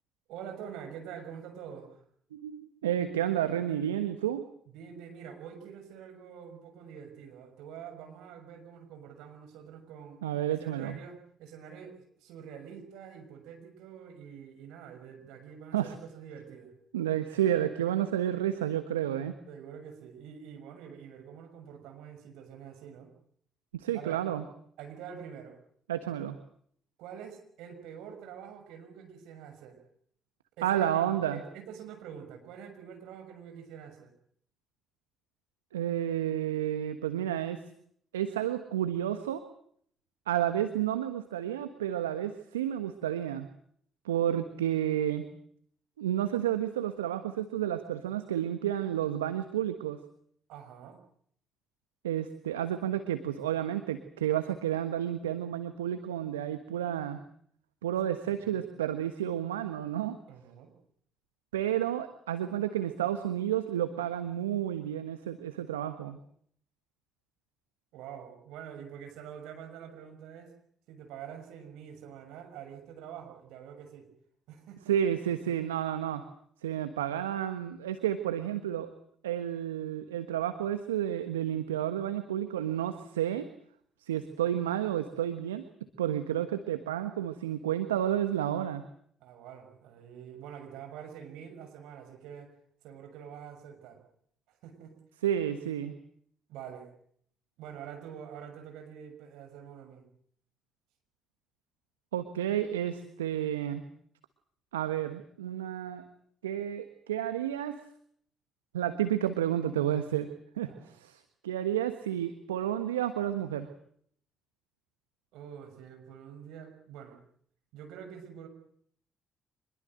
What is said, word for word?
Hola Tona, ¿qué tal? ¿Cómo está todo? Eh, ¿qué onda, Reni? ¿Bien? ¿Y tú? Bien, bien, mira, hoy quiero hacer algo un poco divertido. Te voy a- vamos a ver cómo nos comportamos nosotros con A ver, échamelo. escenarios, escenarios surrealistas, hipotéticos y, y nada, de, de aquí van a salir cosas divertidas. De, sí, de aquí van a salir risas, yo creo, ¿eh? Seguro que sí. Y, y bueno, y, y ver cómo nos comportamos en situaciones así, ¿no? Sí, A ver, claro. aquí te va el primero. Échamelo. ¿Cuál es el peor trabajo que nunca quisieras hacer? Esa A es la la prim- onda. est- Estas son dos preguntas. ¿Cuál es el primer trabajo que nunca quisieras hacer? Eh, pues mira, es, es algo curioso. A la vez no me gustaría, pero a la vez sí me gustaría. Porque no sé si has visto los trabajos estos de las personas que limpian los baños públicos. Ajá. Este, haz de cuenta que, pues, obviamente, que vas a querer andar limpiando un baño público donde hay pura, puro desecho y desperdicio humano, ¿no? Ajá. Pero haz de cuenta que en Estados Unidos lo pagan muy bien ese, ese trabajo. Wow. Bueno, y porque se la última parte de la pregunta es, si te pagaran cien mil semanal, ¿harías este trabajo? Ya veo que sí. Sí, sí, sí, no, no, no. Si me pagaran, es que, por ejemplo, el, el trabajo ese de, de limpiador de baño público, no sé si estoy mal o estoy bien, porque creo que te pagan como cincuenta dólares la hora. Ah, bueno. Ahí, bueno, aquí te van a pagar cien mil la semana, así que seguro que lo vas a aceptar. Sí, sí. Vale. Bueno, ahora tú, ahora te toca a ti pe- hacerme uno a mí. Ok, este, a ver, una, ¿qué, qué harías? La típica pregunta te voy a hacer. Ajá. ¿Qué harías si por un día fueras mujer? Oh, si por un día. Bueno, yo creo que si por,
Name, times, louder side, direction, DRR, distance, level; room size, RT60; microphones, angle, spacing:
voice 1, 0.3-1.9 4.7-10.2 10.5-16.7 19.5-23.1 23.9-24.2 24.8-25.5 27.0-29.8 30.6-31.1 31.5-34.1 50.5-51.0 58.3-58.6 60.3-60.7 67.9-70.5 70.9-74.1 74.5-74.9 89.2-92.5 92.8-94.0 94.6-95.0 96.5-96.9 97.6-100.0 110.7-110.9 115.3-117.2 117.7-118.5, right 8 dB, 70° right, 5 dB, 6.4 m, -46 dB
voice 2, 2.3-4.4 10.2-11.0 15.7-15.9 16.9-19.3 23.7-24.4 25.9-26.4 30.6-31.4 35.7-37.6 38.1-39.5 40.3-43.5 44.0-45.2 46.0-50.0 52.0-57.2 57.8-60.2 61.5-66.2 74.9-76.2 76.6-78.9 79.2-83.4 84.0-85.6 86.0-88.8 95.2-95.9 102.1-103.8 104.7-106.0 106.4-107.8 108.7-110.3 110.6-113.7, right 11 dB, 85° right, 9 dB, 1.3 m, -31 dB
25.0 x 22.0 x 7.8 m, 0.64 s
hypercardioid pair, 45°, 0 cm